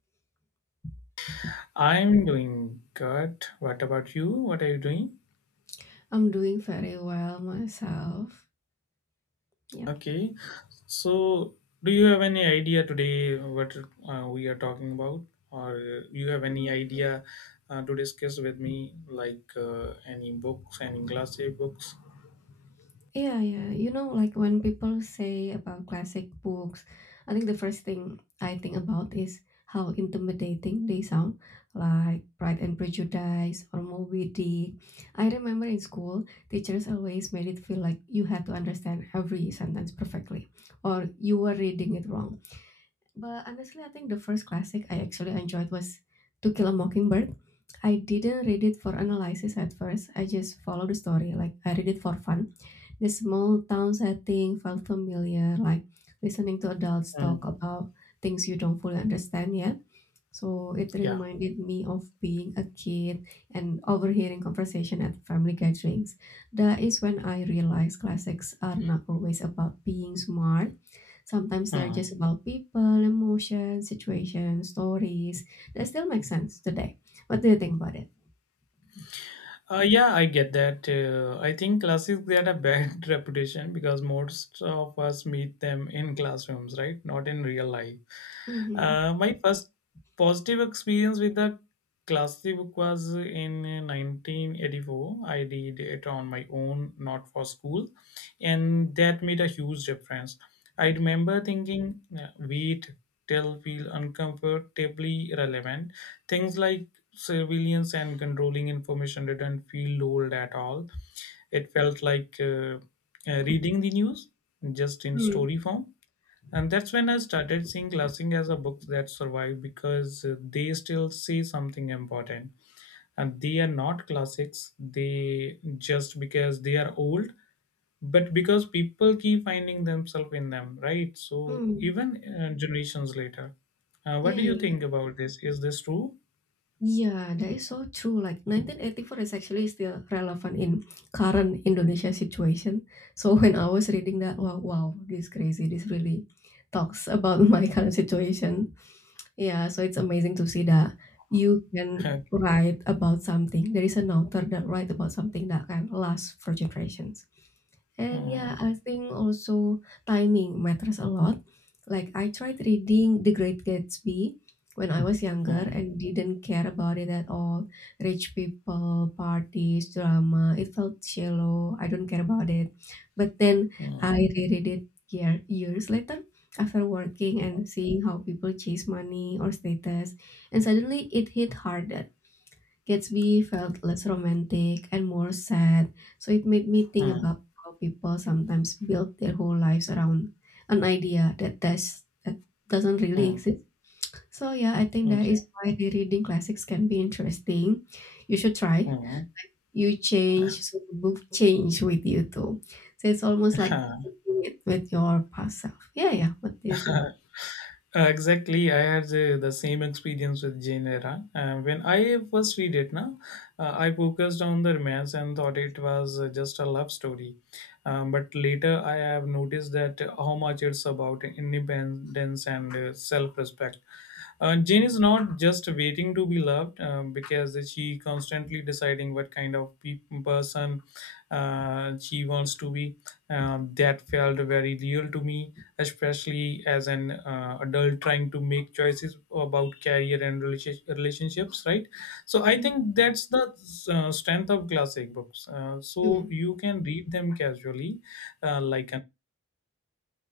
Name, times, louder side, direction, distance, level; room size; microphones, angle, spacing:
voice 1, 1.2-5.1 9.9-10.6 10.9-11.5 11.8-15.2 15.5-22.0 57.1-57.4 61.0-61.2 71.7-72.1 79.0-89.6 90.2-91.6 92.1-97.9 98.2-100.3 100.8-102.9 103.3-106.8 107.2-110.9 111.2-112.8 113.3-114.2 114.6-115.9 116.5-122.5 122.8-127.3 128.0-133.5 134.1-136.1 152.0-152.2 158.1-158.5 165.5-165.8 173.8-174.1 177.5-177.6 187.0-187.3 193.1-193.4 195.0-195.4 198.9-199.2 200.4-200.5 203.5-204.0 206.7-235.5 235.8-249.0, left 5 dB, 75° left, 0.4 m, -28 dB
voice 2, 5.8-8.3 9.7-9.9 16.5-17.0 23.1-28.1 28.4-29.3 29.7-34.7 35.0-36.2 36.5-40.4 40.8-42.6 43.2-45.9 46.5-47.3 47.8-55.8 56.2-57.9 58.2-59.7 60.4-71.0 71.3-76.9 77.3-78.0 88.5-88.9 115.1-115.4 131.5-131.9 134.2-134.6 136.8-140.8 141.1-146.2 146.7-148.7 149.4-150.9 151.3-152.1 152.3-157.1 158.0-161.3 161.9-164.3 164.8-174.8 175.1-176.2 176.5-182.0 182.9-187.3 187.6-190.3 190.7-192.0 192.2-192.3 192.7-193.5 194.3-199.2 199.7-203.7 204.3-205.6 206.0-207.0 242.5-242.7 246.0-246.3, left 2 dB, 15° left, 0.5 m, -27 dB
2.6 x 2.3 x 2.5 m
head